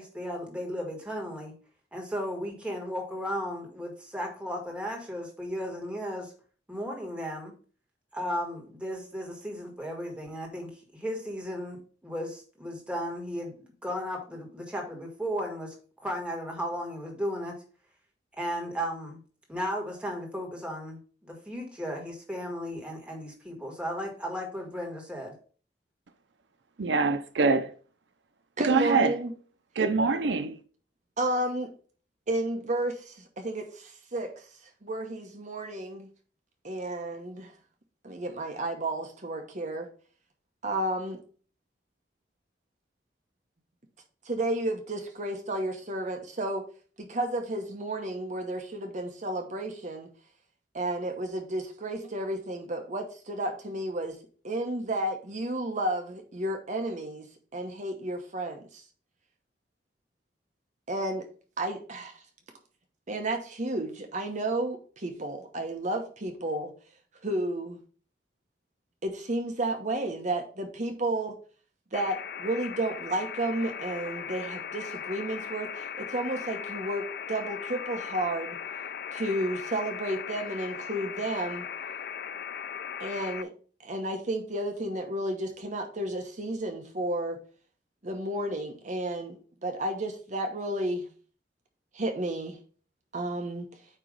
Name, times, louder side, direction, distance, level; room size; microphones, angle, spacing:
voice 1, 0.0-1.6 1.9-6.3 6.7-7.5 8.1-13.5 13.8-15.8 16.0-17.6 18.4-19.2 19.5-25.3, equal, 5° right, 1.9 m, -35 dB
voice 2, 26.8-27.7 28.6-29.2 29.8-30.6, right 4 dB, 80° right, 0.6 m, -24 dB
voice 3, 28.6-29.3 31.2-31.7 32.3-34.4 34.8-36.1 36.6-37.5 38.0-39.9 40.6-41.2 44.2-46.6 47.0-50.1 50.7-54.2 54.4-57.3 57.5-58.8 60.9-61.3 61.6-62.2 63.1-66.7 67.2-67.8 69.0-71.4 71.9-78.6 79.1-81.6 83.0-83.5 83.8-87.4 88.0-91.1 91.9-92.6 93.1-93.7, right 1 dB, 45° right, 1.0 m, -32 dB
sound 1, 71.9-83.4, left 7 dB, 60° left, 0.4 m, -38 dB
9.0 x 3.0 x 5.2 m
head